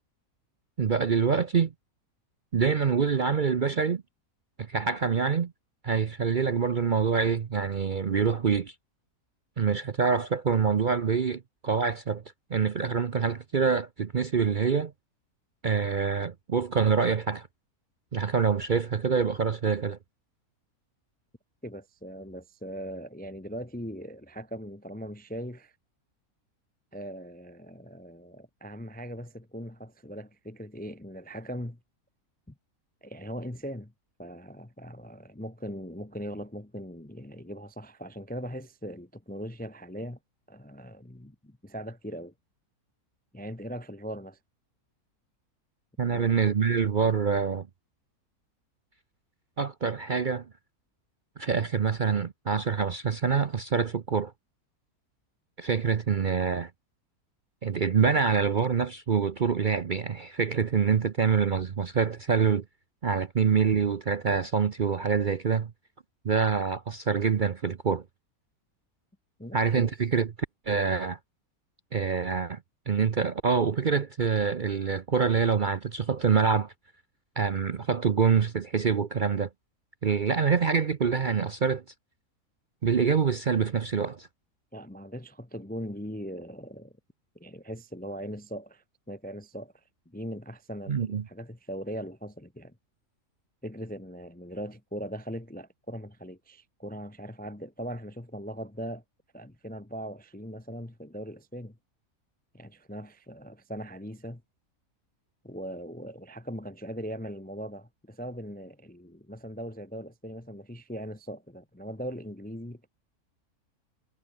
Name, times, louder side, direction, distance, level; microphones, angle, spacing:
voice 1, 0.8-1.7 2.5-4.0 4.6-5.5 5.8-8.7 9.6-12.2 12.5-14.9 15.6-17.5 18.1-20.0 46.0-47.7 49.6-50.5 51.4-54.3 55.6-56.7 57.6-62.6 63.0-65.7 66.2-68.0 69.5-70.3 70.7-71.2 71.9-72.6 72.9-76.7 77.4-79.5 80.0-81.8 82.8-84.3 90.9-91.2, right 6 dB, 45° right, 0.7 m, -26 dB
voice 2, 21.6-25.7 26.9-31.8 32.5-32.6 33.0-33.9 34.2-40.2 40.5-42.3 43.3-44.4 46.0-46.3 69.4-69.9 84.7-87.0 87.3-89.7 90.1-92.8 93.6-99.0 99.3-101.8 102.5-104.4 105.4-112.9, equal, 10° left, 0.5 m, -40 dB
omnidirectional pair, 1.6 m